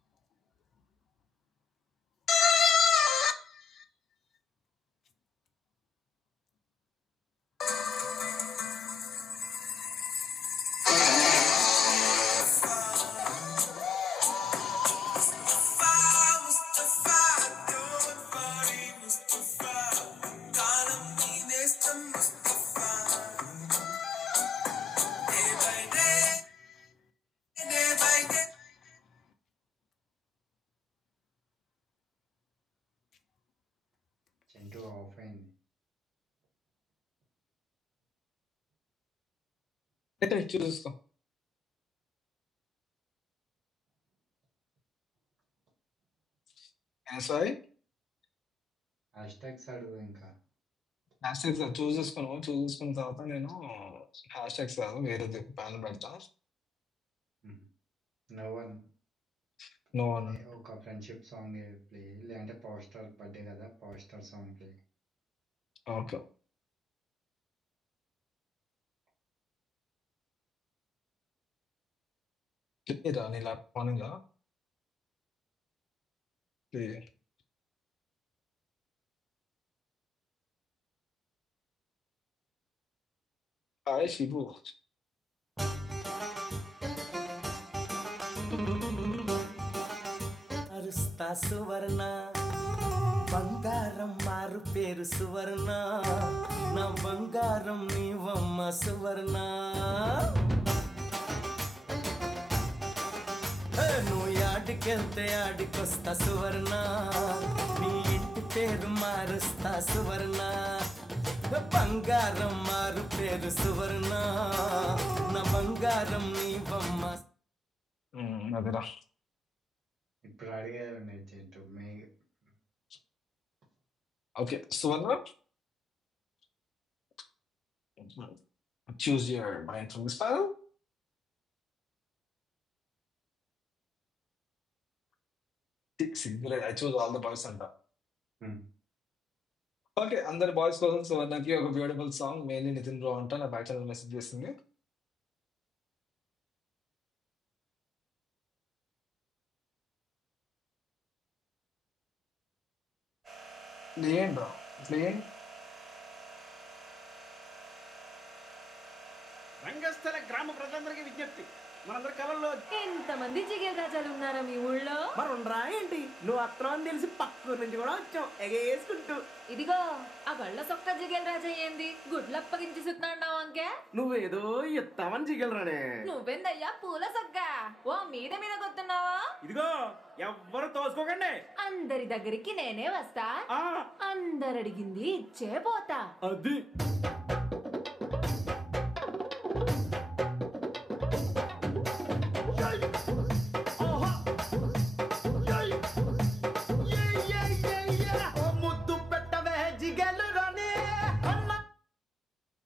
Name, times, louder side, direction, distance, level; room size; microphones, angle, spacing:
voice 1, 2.3-3.8 7.6-26.9 27.6-28.9 40.3-40.9 46.6-46.7 47.1-47.6 51.2-56.3 59.6-60.4 65.9-66.1 73.0-74.2 76.7-77.1 83.9-84.6 118.1-119.0 124.3-125.2 128.0-128.3 129.0-130.5 136.0-137.7 140.0-144.6 154.0-155.3, left 6 dB, 55° left, 0.3 m, -30 dB
voice 2, 34.5-35.5 49.1-50.3 57.4-57.6 58.3-58.9 60.2-64.7 120.2-122.1 138.4-138.6, right 2 dB, 55° right, 1.0 m, -45 dB
voice 3, 85.6-117.2 159.6-161.5 161.8-201.6, right 1 dB, 10° right, 0.6 m, -32 dB
Portable Compressor, 153.2-172.8, right 2 dB, 35° right, 1.4 m, -49 dB
2.4 x 2.1 x 3.9 m
figure-of-eight pair, 40°, 0 cm